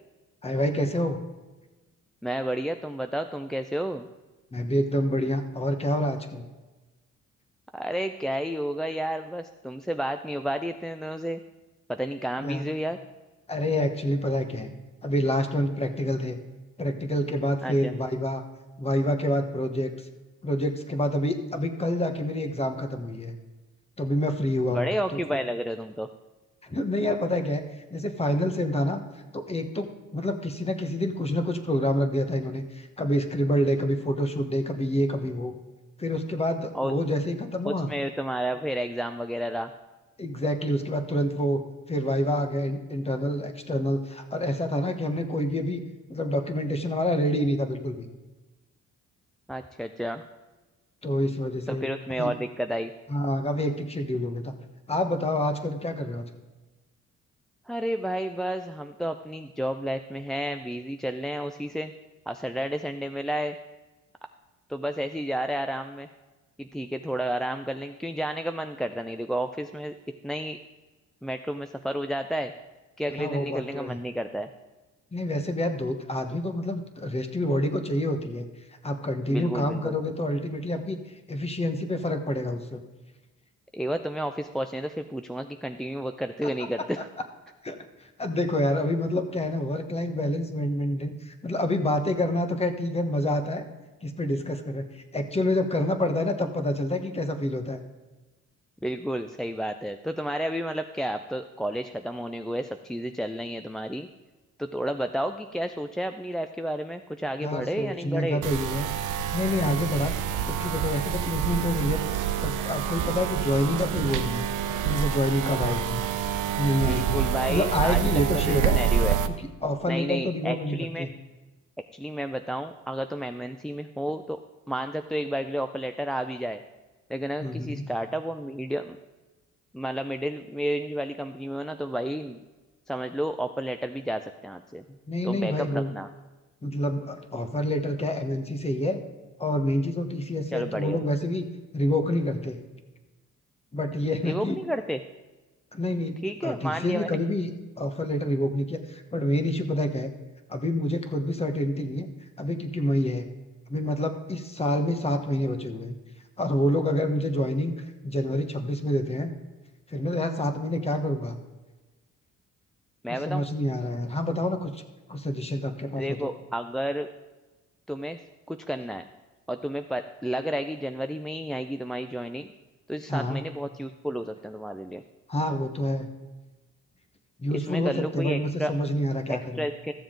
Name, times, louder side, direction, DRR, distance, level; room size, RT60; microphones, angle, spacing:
voice 1, 0.4-1.2 4.5-6.5 12.4-12.6 13.5-14.7 15.0-16.4 16.8-18.4 18.8-19.9 20.4-23.3 24.0-25.4 26.6-27.6 27.9-29.0 29.3-35.5 36.0-37.9 40.2-41.6 41.9-45.8 46.1-48.1 51.0-51.8 52.2-52.3 53.1-54.5 54.9-56.2 73.2-74.0 75.1-78.5 78.8-81.0 81.3-82.8 86.4-86.5 87.6-87.8 88.2-93.7 94.0-97.8 107.4-108.9 109.3-110.1 110.4-112.0 112.4-114.5 114.8-116.0 116.5-118.8 119.4-121.1 127.4-127.9 135.1-135.9 136.6-139.0 139.4-141.5 141.7-142.6 143.7-144.6 145.7-147.5 147.8-150.1 150.5-152.1 152.4-153.2 153.7-156.0 156.4-157.7 158.0-159.3 159.9-161.4 163.1-164.8 165.1-166.3 173.1-173.4 175.3-176.1 177.4-179.7, left 1 dB, 20° left, 7 dB, 1.2 m, -27 dB
voice 2, 2.2-4.1 7.7-11.4 11.9-13.0 17.6-17.9 24.7-26.1 36.7-36.9 37.6-39.7 49.5-50.2 51.7-52.9 57.7-61.9 62.3-63.6 64.7-66.1 66.6-69.9 70.2-70.6 71.2-72.5 73.0-74.5 79.3-80.0 83.7-87.1 98.8-104.1 104.6-108.4 116.8-119.2 119.9-121.1 121.9-124.4 124.7-126.6 127.1-129.0 129.7-132.4 132.9-134.8 135.2-136.1 140.5-141.0 144.2-145.0 146.2-147.2 163.0-163.4 166.0-167.1 167.9-168.2 168.5-169.1 169.5-172.5 172.9-175.0 177.5-178.7 179.3-179.9, equal, ahead, 6 dB, 0.4 m, -31 dB
sound 1, 108.4-119.3, right 8 dB, 85° right, 0.7 m, -27 dB
14.0 x 7.1 x 3.8 m, 1.2 s
cardioid pair, 90°, 30 cm